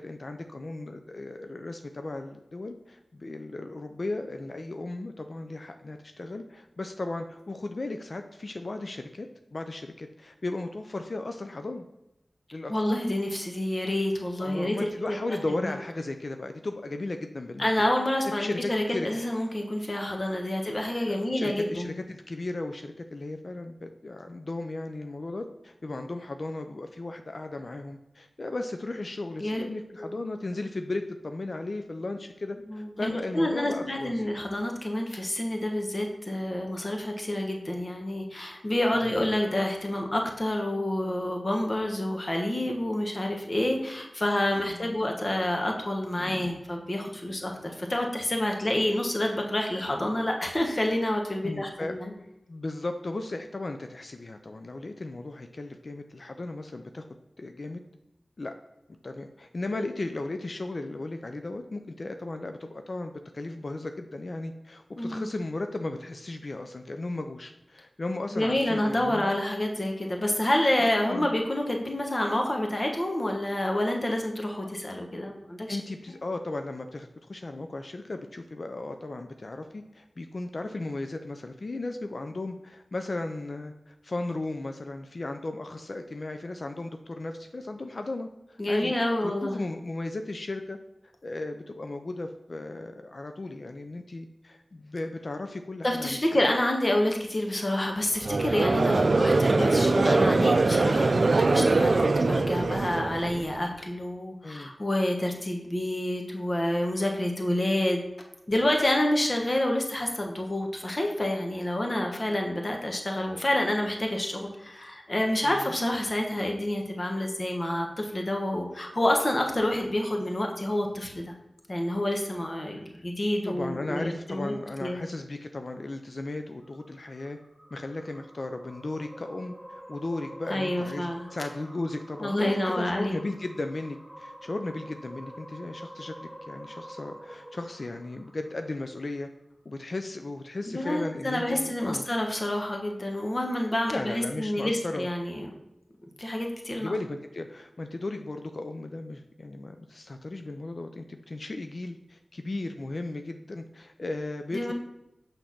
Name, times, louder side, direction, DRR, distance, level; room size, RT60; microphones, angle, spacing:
voice 1, 0.0-11.9 12.5-13.0 14.4-17.9 18.2-19.1 21.1-34.1 38.9-39.1 44.6-45.0 46.1-46.6 51.4-52.0 52.5-57.0 57.4-57.8 58.4-58.5 59.0-69.3 70.8-71.3 75.7-88.9 89.2-90.8 91.2-96.3 104.4-104.7 115.4-115.7 122.7-123.0 123.4-127.4 127.7-139.3 139.7-142.0 143.6-145.1 146.8-154.7, left 2 dB, 60° left, 6 dB, 0.4 m, -36 dB
voice 2, 12.7-15.2 15.6-15.7 17.6-21.9 29.4-29.6 30.0-30.1 32.7-52.1 64.9-65.3 68.3-75.8 88.6-89.6 95.8-108.0 108.5-121.3 121.7-124.5 124.8-125.0 130.5-131.2 132.2-133.1 140.7-145.5 146.2-146.9 154.5-154.7, left 1 dB, 40° left, 2 dB, 1.2 m, -28 dB
Conversation / Crowd, 98.2-103.5, right 3 dB, 70° right, 0.4 m, -22 dB
sound 1, 126.6-139.1, equal, 5° right, 1.4 m, -47 dB
6.2 x 3.3 x 5.8 m, 0.88 s
cardioid pair, 45°, 0 cm